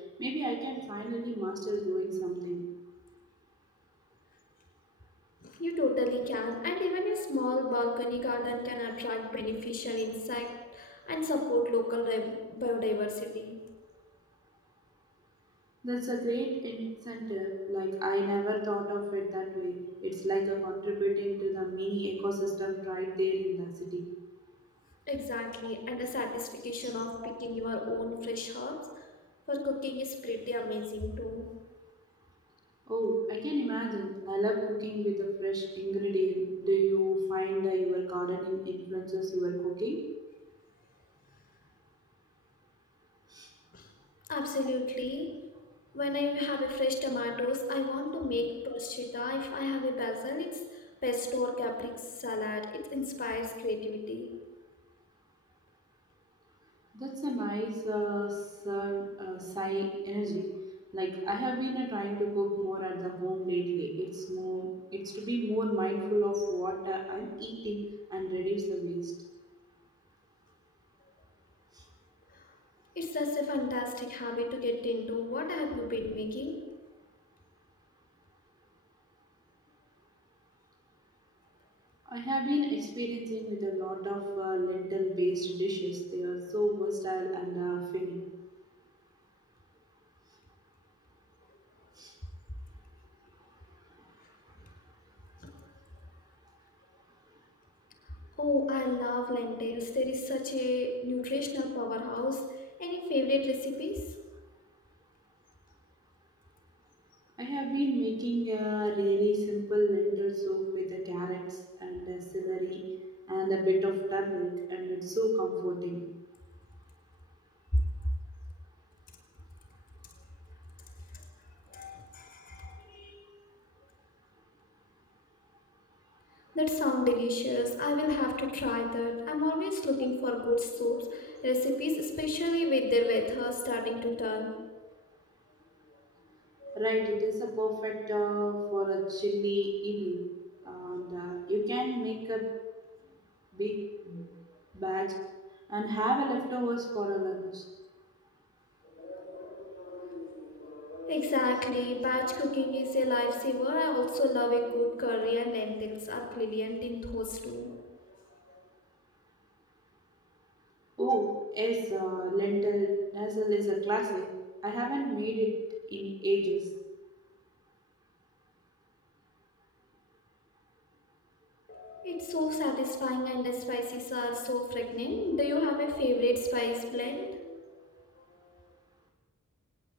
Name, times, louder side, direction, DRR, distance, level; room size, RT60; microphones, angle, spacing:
voice 1, 0.2-2.6 15.8-19.8 20.0-24.1 26.8-26.9 27.2-27.3 32.9-40.0 43.3-43.5 56.9-58.4 58.6-60.5 60.9-67.8 68.1-69.1 82.1-88.2 92.0-92.1 107.4-112.8 113.3-116.0 136.7-140.2 140.6-142.4 143.5-143.7 144.0-144.2 144.7-145.2 145.7-147.6 161.0-164.2 164.6-165.5 165.9-166.6, equal, 20° right, 2 dB, 5.4 m, -31 dB
voice 2, 5.4-13.6 25.1-29.0 29.5-31.5 43.7-43.9 44.3-45.3 45.9-50.6 51.0-51.9 52.2-52.6 52.9-54.3 72.9-76.5 98.4-102.4 102.8-104.0 121.7-123.2 126.5-134.6 136.6-136.8 149.0-157.7 158.5-158.6 171.7-177.9, left 2 dB, 40° left, 4 dB, 5.1 m, -31 dB
24.0 x 20.0 x 8.5 m, 1.2 s
head